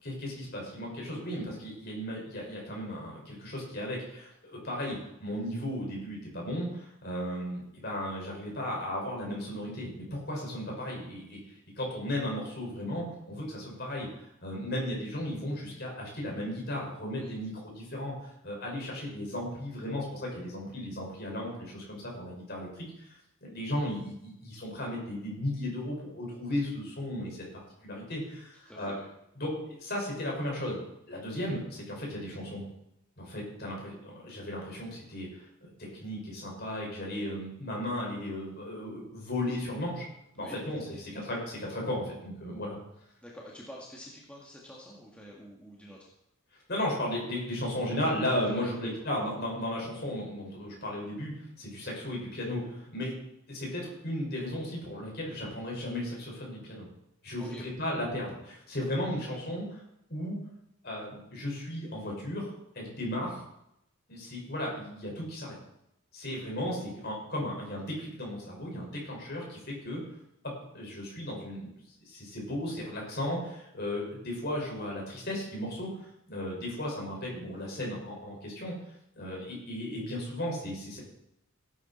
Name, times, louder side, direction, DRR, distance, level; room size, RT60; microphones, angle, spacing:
voice 1, 0.0-11.4 11.8-23.2 23.4-28.9 29.4-30.8 31.1-32.7 33.2-35.5 35.8-40.0 40.4-42.8 46.5-53.1 53.5-56.9 57.2-59.8 60.1-60.4 60.8-63.4 64.1-65.6 66.1-70.0 70.4-75.9 76.3-78.7 79.1-81.0, left 1 dB, 50° left, -2 dB, 5.6 m, -35 dB
voice 2, 28.7-29.1 40.4-40.6 40.9-41.0 43.2-46.0 48.5-48.9 57.4-57.6, equal, 5° left, -3 dB, 1.8 m, -47 dB
17.0 x 9.8 x 4.4 m, 0.81 s
head